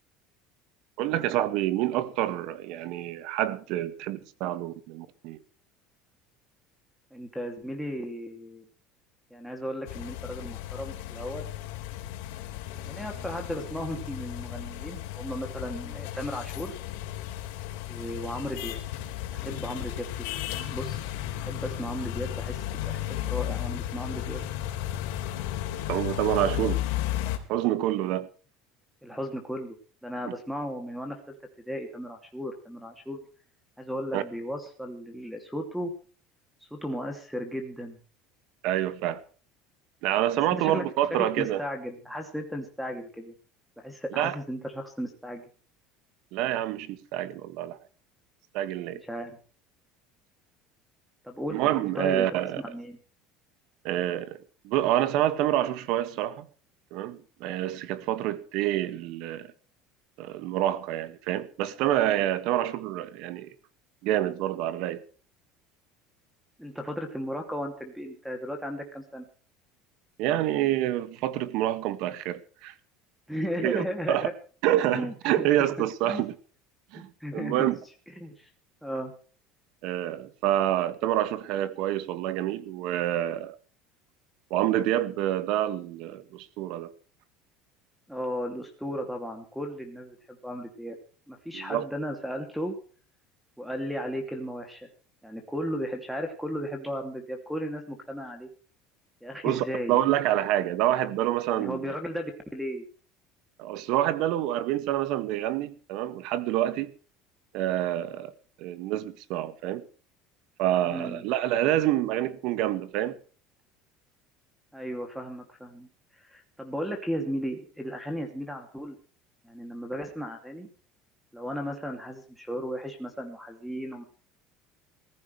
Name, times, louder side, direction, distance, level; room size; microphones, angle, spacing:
voice 1, 1.0-5.4 25.9-26.8 27.5-28.3 34.1-34.2 38.6-39.2 40.0-41.6 44.2-44.4 46.3-47.8 48.5-49.0 51.5-52.6 53.8-54.4 54.6-56.5 56.9-59.5 60.2-63.5 64.0-65.0 70.2-72.7 73.6-74.3 74.6-76.3 76.9-77.8 79.8-83.6 84.5-86.9 91.5-91.8 99.4-101.9 103.6-106.9 107.5-108.3 108.6-109.9 110.6-113.2, right 13 dB, 60° right, 1.8 m, -27 dB
voice 2, 7.1-8.7 9.3-11.5 12.9-16.7 17.9-18.8 19.3-20.1 20.4-21.0 21.4-24.4 29.0-29.8 30.0-31.2 31.7-33.2 33.8-35.9 36.7-38.0 40.5-40.8 41.1-43.3 43.8-45.4 48.9-49.3 51.2-51.6 51.9-52.3 52.6-53.0 66.6-69.2 73.3-74.3 74.8-75.5 76.0-76.2 76.9-77.7 78.2-78.5 78.8-79.1 88.1-91.0 91.3-92.7 93.6-94.9 95.2-98.5 99.2-100.0 101.5-102.8 110.8-111.2 114.7-115.9 116.2-119.0 119.4-120.7 121.3-124.0, equal, ahead, 2.6 m, -35 dB
sound 1, 9.9-27.4, left 13 dB, 80° left, 3.4 m, -34 dB
20.5 x 15.0 x 3.3 m
cardioid pair, 160°, 0 cm